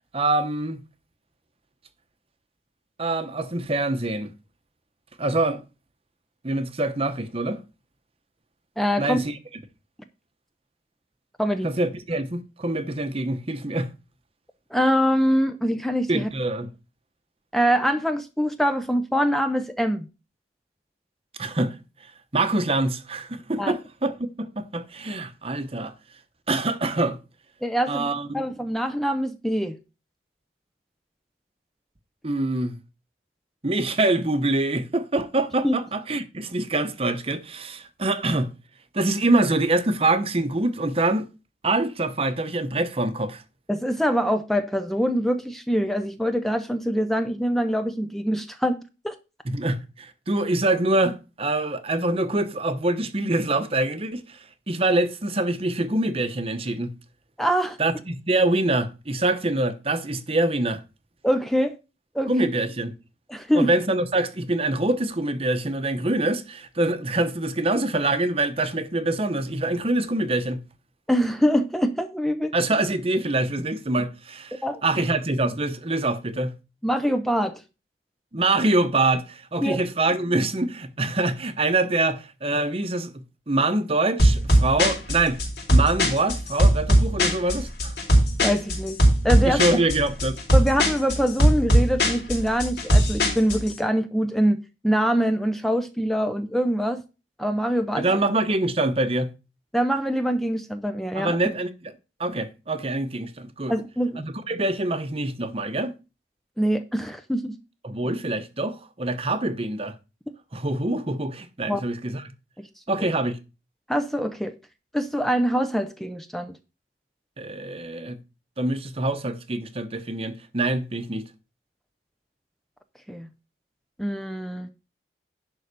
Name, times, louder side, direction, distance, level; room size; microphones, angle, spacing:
voice 1, 0.1-0.8 3.0-4.3 5.2-5.6 6.4-7.6 9.0-9.4 11.6-13.9 16.1-16.7 21.4-21.7 22.3-25.9 26.5-27.2 27.9-28.4 32.2-32.8 33.6-38.5 38.9-41.3 41.6-43.4 49.4-54.4 54.7-56.9 57.8-60.8 62.3-62.9 63.5-70.6 72.5-76.5 78.3-83.1 83.5-85.4 85.7-87.9 89.5-90.4 98.0-99.3 101.1-101.9 102.2-103.7 104.2-105.9 107.8-109.9 110.5-112.2 112.9-113.4 117.4-118.2 118.6-121.2, right 2 dB, 30° right, 0.9 m, -25 dB
voice 2, 8.8-9.2 11.4-11.7 14.7-16.3 17.5-20.1 23.6-23.7 27.6-28.1 28.3-29.8 35.6-35.8 43.7-48.8 49.0-49.2 57.4-57.8 61.2-61.8 62.1-62.5 63.3-63.7 71.1-72.5 74.6-74.8 76.8-77.6 79.6-79.8 88.4-89.6 90.5-94.6 94.8-97.0 97.4-98.1 99.7-101.3 103.7-104.2 106.6-107.5 111.7-111.8 112.9-113.1 113.9-114.5 114.9-116.6 123.1-123.3 124.0-124.7, equal, ahead, 0.6 m, -24 dB
sound 1, 84.2-93.7, equal, 65° left, 4.1 m, -19 dB
11.0 x 3.9 x 6.7 m
head